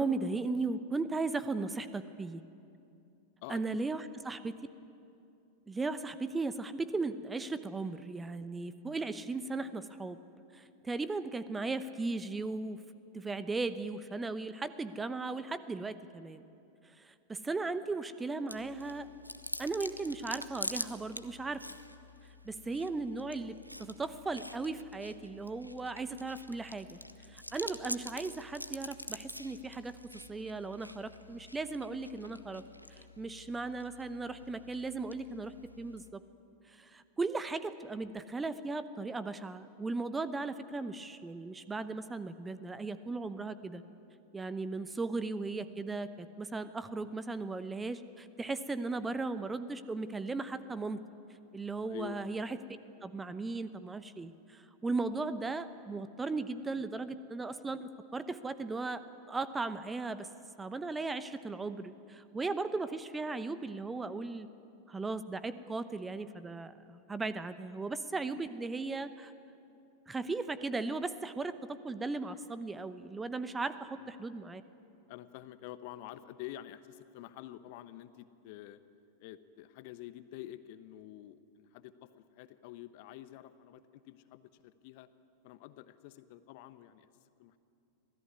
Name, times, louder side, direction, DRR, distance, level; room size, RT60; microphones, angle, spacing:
voice 1, 0.0-2.4 3.5-4.6 5.7-10.2 10.5-12.8 13.1-16.4 16.8-19.1 19.6-21.6 22.4-27.0 27.3-32.6 32.9-36.2 36.7-43.8 44.3-51.0 51.5-52.6 53.0-59.0 59.3-60.3 60.6-64.5 64.9-69.3 70.1-74.6, right 3 dB, 10° right, 13 dB, 0.9 m, -37 dB
voice 2, 3.4-4.0 44.9-45.0 51.9-52.2 74.0-74.1 75.1-78.8 79.2-85.1 85.4-87.6, left 14 dB, 45° left, 13 dB, 1.0 m, -48 dB
Chewing mastication, 18.5-36.1, equal, 90° left, 0.9 m, -46 dB
25.5 x 17.0 x 9.6 m, 2.6 s
figure-of-eight pair, 90°, 0 cm